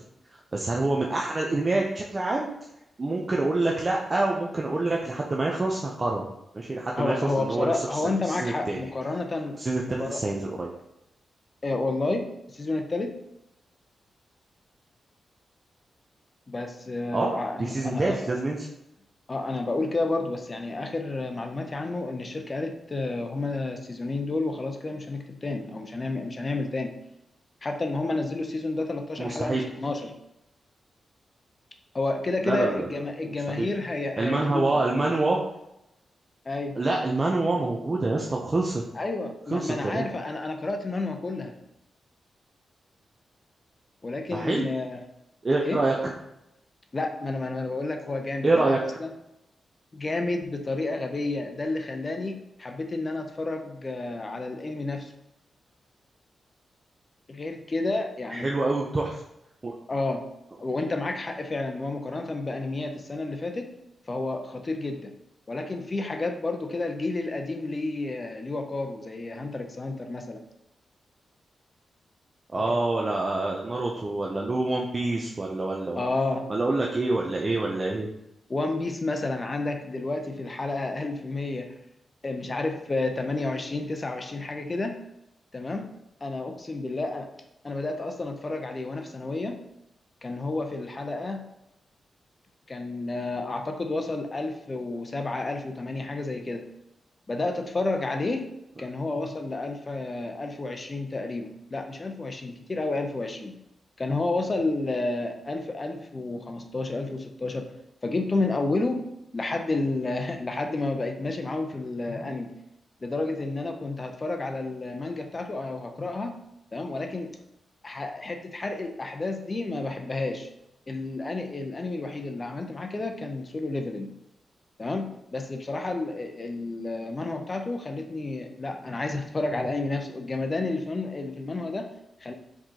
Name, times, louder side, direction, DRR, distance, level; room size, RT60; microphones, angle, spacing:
voice 1, 0.5-2.5 3.0-6.2 6.5-8.8 9.6-10.7 17.1-18.7 29.2-29.6 32.4-32.9 33.2-33.7 34.2-35.4 36.8-38.8 39.5-40.0 44.3-44.6 45.4-46.1 48.4-48.8 58.3-59.2 59.6-59.7 72.5-76.0 76.5-78.1, right 2 dB, 35° right, -1 dB, 0.5 m, -26 dB
voice 2, 6.9-10.2 11.6-13.1 16.5-18.2 19.3-26.9 27.6-30.1 31.9-34.8 36.4-36.8 38.9-41.6 44.0-45.0 45.6-45.8 46.9-49.1 49.9-55.1 57.3-58.5 59.9-60.2 60.6-63.7 64.1-65.1 65.5-70.4 72.6-72.9 75.9-76.5 78.5-81.8 82.2-85.0 85.5-85.9 86.2-87.3 87.6-89.6 90.2-91.4 92.7-96.6 97.3-98.5 98.8-103.5 104.0-107.7 108.0-112.5 113.0-116.4 116.7-117.3 117.8-120.5 120.9-124.1 124.8-131.9 132.2-132.3, left 2 dB, 35° left, 5 dB, 0.6 m, -30 dB
4.6 x 3.7 x 2.8 m, 0.84 s
cardioid pair, 85°, 0 cm